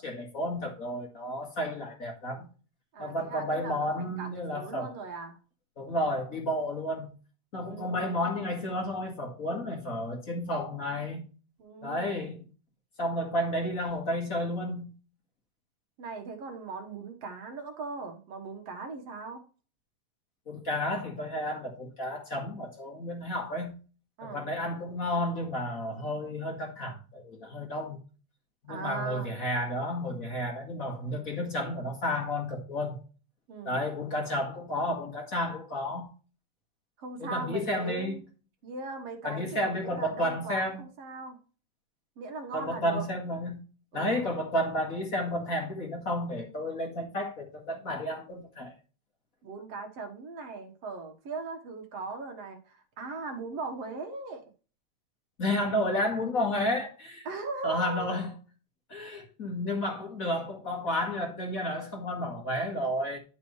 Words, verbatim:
triển thành phố ẩm thực rồi, nó xây lại đẹp lắm. Nó à, vẫn có mấy món như là phở rồi à? Đúng rồi, đi bộ luôn. Nó cũng có mấy món như ngày xưa thôi, phở cuốn này, phở chiên phồng này. Ừ. Đấy, xong rồi quanh đấy đi ra Hồ Tây chơi luôn. Này, thế còn món bún cá nữa cơ. Món bún cá thì sao? Bún cá thì tôi hay ăn được bún cá chấm ở chỗ Nguyễn Thái Học ấy. À. Còn đấy ăn cũng ngon nhưng mà hơi hơi căng thẳng tại vì là hơi đông. Nhưng à. mà ngồi vỉa hè nữa, ngồi vỉa hè nữa nhưng mà nước cái nước chấm của nó pha ngon cực luôn. Ừ. Đấy, bún cá chấm cũng có, bún cá chan cũng có. Không sao. Bạn nghĩ xem đi. Yeah, mấy cái nghĩ xem đi, còn một tuần xem. Không sao. Miễn là ngon. Còn một tuần được. Xem rồi. Đấy, còn một tuần bà đi xem còn thèm cái gì nữa không để tôi lên danh sách để tôi dẫn bà đi ăn cũng có thể. Bún cá chấm này, phở phiếc các thứ có rồi này. À, bún bò Huế. Về Hà Nội là ăn bún bò Huế. Ở Hà Nội. Nhưng mà cũng được, cũng có quán nhưng mà đương nhiên là không ngon bằng Huế rồi.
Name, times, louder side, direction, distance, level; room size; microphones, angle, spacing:
voice 1, 0.0-2.5 3.0-4.9 5.8-7.1 7.5-11.2 11.8-12.4 13.0-14.9 20.5-23.7 24.2-28.0 28.6-33.0 33.7-36.1 37.2-38.2 39.2-40.8 42.5-43.6 43.9-48.7 55.4-57.3 57.6-58.3 58.9-63.2, left 1 dB, 30° left, 2.0 m, -31 dB
voice 2, 2.9-5.4 7.6-8.2 11.6-12.2 16.0-19.4 24.2-24.5 28.7-29.4 33.5-33.8 37.0-38.2 38.6-41.4 42.2-43.1 43.9-44.2 49.4-54.5 57.3-58.1, right 3 dB, 60° right, 2.5 m, -39 dB
11.5 x 5.5 x 3.2 m
omnidirectional pair, 3.3 m